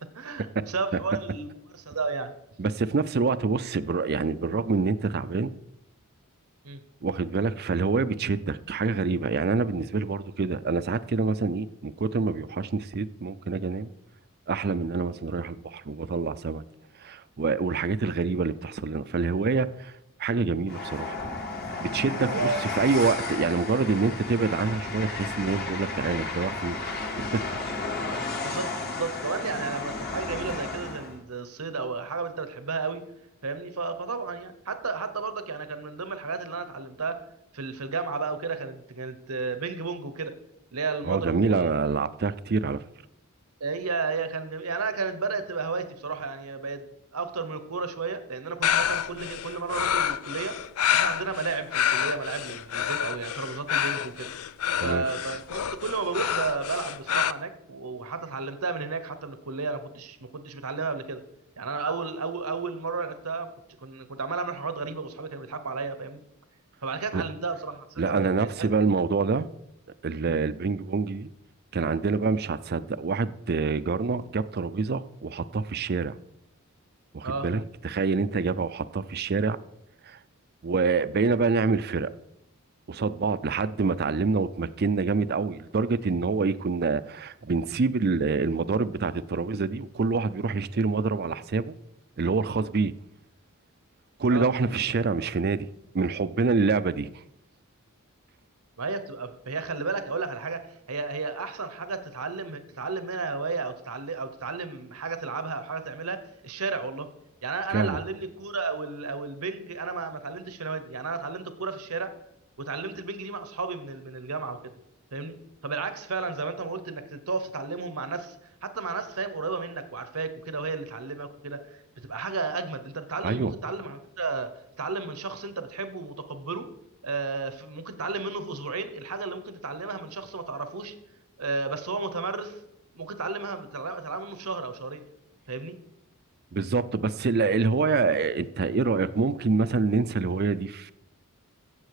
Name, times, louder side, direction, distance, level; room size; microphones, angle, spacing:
voice 1, 0.1-2.3 6.6-6.8 22.3-22.6 28.4-33.0 33.4-37.2 37.5-40.4 40.7-41.8 43.6-46.9 47.1-50.6 50.9-54.3 54.8-61.2 61.6-63.5 63.8-66.2 66.8-68.7 70.2-70.4 77.2-77.5 94.3-94.5 98.8-107.1 107.4-112.1 112.6-114.7 115.1-115.4 115.6-118.4 118.6-126.7 127.0-130.9 131.4-132.6 132.9-135.0 135.5-135.7, right 4 dB, 90° right, 1.1 m, -32 dB
voice 2, 2.6-5.5 7.0-13.9 14.5-16.6 17.0-19.9 20.2-21.2 21.8-27.6 41.0-42.8 54.8-55.0 67.1-67.2 68.0-69.5 70.0-71.3 71.7-76.2 77.1-79.6 80.1-80.2 80.6-82.1 82.9-91.7 92.2-92.9 94.2-95.7 95.9-97.1 107.7-108.0 123.2-123.5 136.5-140.9, right 4 dB, 45° right, 0.5 m, -26 dB
Train, 20.7-31.2, left 3 dB, 45° left, 1.7 m, -33 dB
sound 1, 48.6-57.3, left 9 dB, 85° left, 0.5 m, -28 dB
15.5 x 7.5 x 4.9 m
head